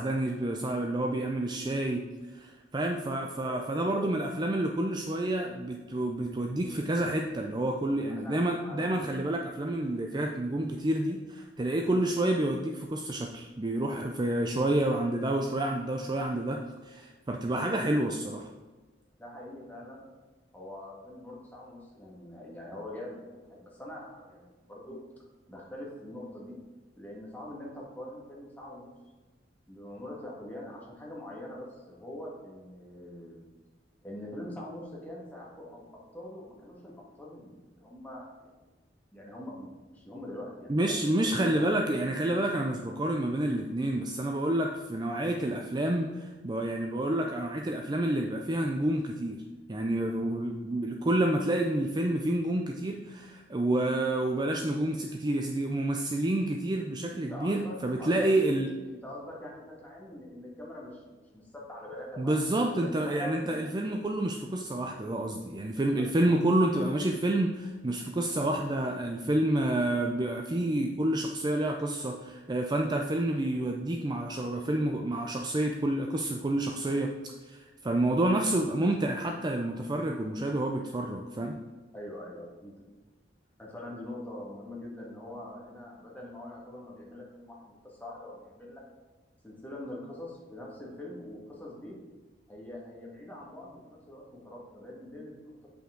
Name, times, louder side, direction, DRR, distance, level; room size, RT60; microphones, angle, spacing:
voice 1, 0.0-2.0 2.3-18.5 40.7-49.4 49.7-58.7 62.2-77.1 77.4-81.6, right 1 dB, 25° right, 2 dB, 0.4 m, -29 dB
voice 2, 3.9-4.2 8.2-9.1 19.2-20.1 20.5-25.0 25.5-26.6 27.0-28.9 29.7-33.4 34.0-38.5 39.1-40.8 41.2-41.6 57.1-58.6 59.0-62.3 62.7-64.0 65.8-66.3 81.9-82.7 83.6-88.8 89.4-92.0 92.5-95.7, left 1 dB, 10° left, -4 dB, 1.7 m, -43 dB
8.6 x 5.5 x 3.8 m, 1.2 s
head